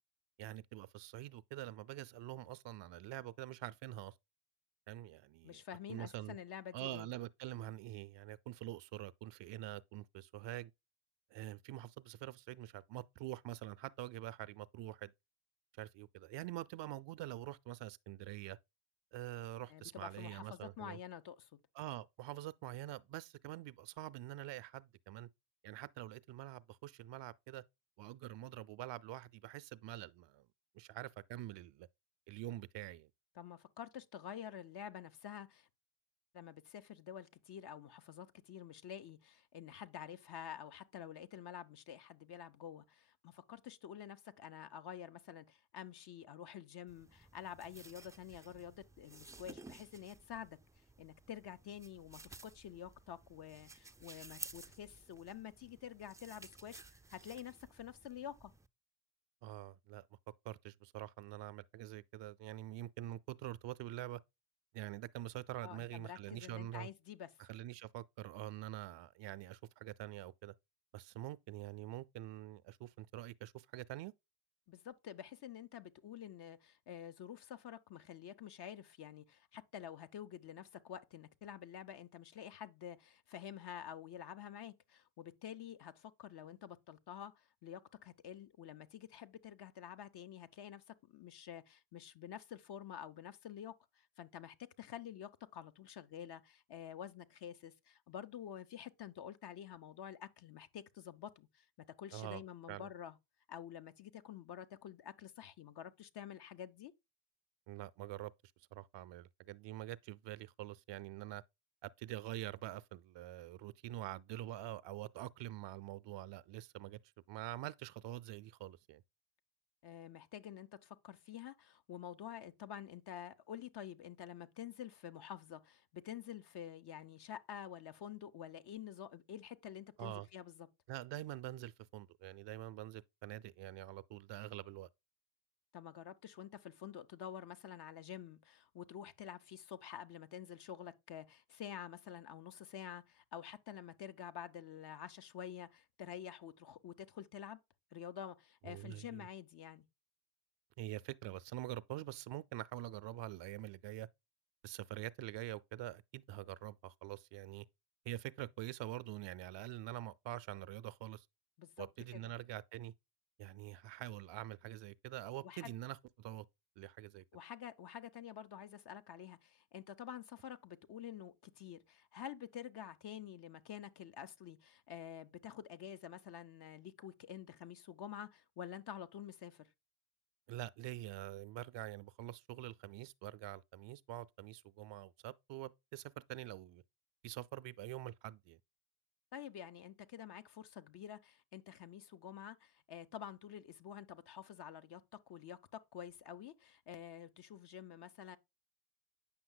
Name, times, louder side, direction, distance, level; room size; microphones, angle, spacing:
voice 1, 0.4-4.1 4.9-5.6 5.9-6.4 6.7-10.7 11.3-15.1 15.8-18.6 19.1-21.0 21.8-25.3 25.6-27.6 28.0-30.4 30.7-31.9 32.3-33.1 59.4-60.1 60.4-64.2 64.7-66.9 67.4-70.5 70.9-74.1 102.1-102.4 102.7-102.9 107.7-108.3 108.7-111.4 111.8-117.0 117.3-119.0 130.0-130.3 130.9-134.9 148.6-149.3 150.8-154.1 154.6-157.7 158.1-161.3 161.8-162.9 163.4-166.5 166.8-167.2 180.5-186.8 187.2-188.6, right 14 dB, 65° right, 0.6 m, -46 dB
voice 2, 5.4-7.1 19.7-21.6 33.3-35.7 36.3-50.6 51.0-56.8 57.1-58.5 65.6-67.3 74.7-103.2 103.5-106.9 119.8-130.7 135.7-147.6 147.9-149.8 161.6-162.3 165.4-165.7 167.3-179.7 189.3-195.0 195.3-198.4, left 10 dB, 55° left, 0.9 m, -49 dB
sound 1, 46.9-58.7, right 3 dB, 10° right, 0.3 m, -55 dB
8.6 x 5.7 x 2.2 m
supercardioid pair, 65°, 47 cm